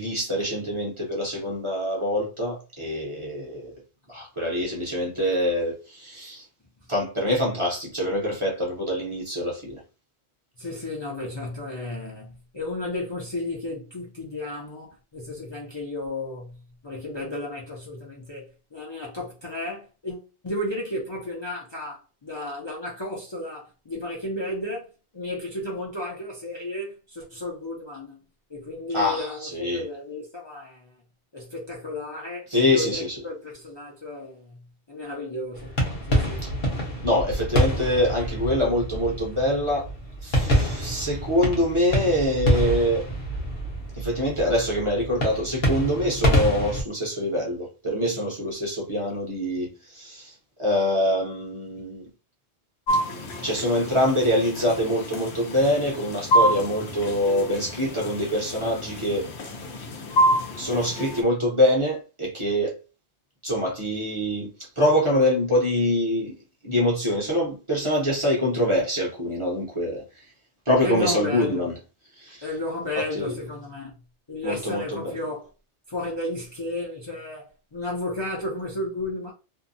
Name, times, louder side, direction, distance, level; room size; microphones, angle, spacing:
voice 1, 0.0-3.7 4.1-6.5 6.9-9.8 28.9-29.8 32.5-33.2 36.4-36.5 37.0-39.9 40.2-43.1 44.0-52.1 53.4-59.3 60.6-62.8 63.4-66.4 66.6-70.2 70.7-71.7 72.2-72.5 72.9-73.4 74.4-75.2, left 1 dB, 30° right, 0.8 m, -25 dB
voice 2, 10.6-16.5 16.8-28.2 28.5-30.9 31.3-34.6 34.9-35.7 36.1-36.4 70.8-71.7 72.4-73.9 74.3-75.5 75.9-79.3, left 1 dB, 30° left, 0.6 m, -33 dB
sound 1, 35.5-46.8, equal, 55° left, 1.0 m, -26 dB
sound 2, 52.9-61.2, equal, 80° left, 1.0 m, -27 dB
2.6 x 2.2 x 2.6 m
omnidirectional pair, 1.1 m